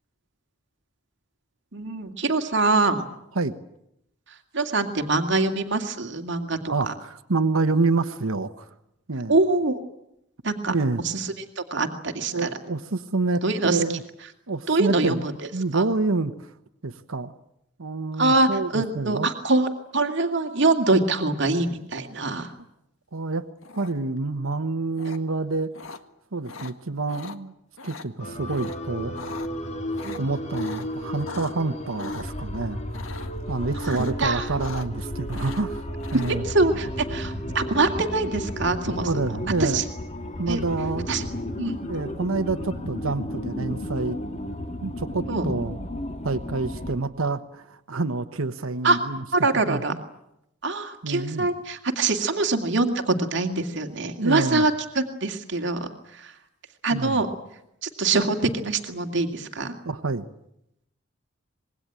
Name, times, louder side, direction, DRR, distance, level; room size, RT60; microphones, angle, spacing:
voice 1, 1.7-3.1 4.5-6.6 6.8-6.9 9.3-9.8 10.4-10.7 11.0-11.3 11.6-12.5 13.4-13.8 14.7-15.3 15.7-15.8 18.2-19.7 19.9-22.5 30.0-30.2 33.9-34.5 36.4-39.1 39.6-39.8 40.5-40.6 41.1-41.2 41.6-41.7 45.3-45.5 48.8-49.0 49.3-49.9 50.6-54.7 55.0-56.3 56.8-57.3 57.8-59.7, right 3 dB, 55° right, 4 dB, 2.4 m, -24 dB
voice 2, 6.7-8.7 9.1-9.3 10.7-11.0 12.3-14.0 14.5-15.2 15.5-16.5 16.8-17.3 17.8-19.3 23.1-23.5 23.8-25.7 26.3-27.5 27.8-29.1 30.2-32.8 33.5-35.8 36.1-36.5 38.8-39.8 40.4-41.1 41.9-44.2 44.8-45.8 46.2-49.2 49.7-50.0 51.0-51.5 54.2-54.7 56.9-57.2 59.8-60.3, right 3 dB, 85° right, 9 dB, 1.1 m, -27 dB
sound 1, 23.6-24.2 25.0-25.2 25.7-26.0 26.4-26.7 27.1-27.4 27.7-28.1 28.5-28.8 29.0-29.5 29.9-31.5 32.0-32.2 32.9-33.4 33.7-34.2 34.4-35.0 35.3-36.4, left 4 dB, 75° left, 1.7 m, -40 dB
sound 2, 28.2-47.0, left 1 dB, 30° left, 2.3 m, -33 dB
26.0 x 21.5 x 9.0 m, 0.80 s
head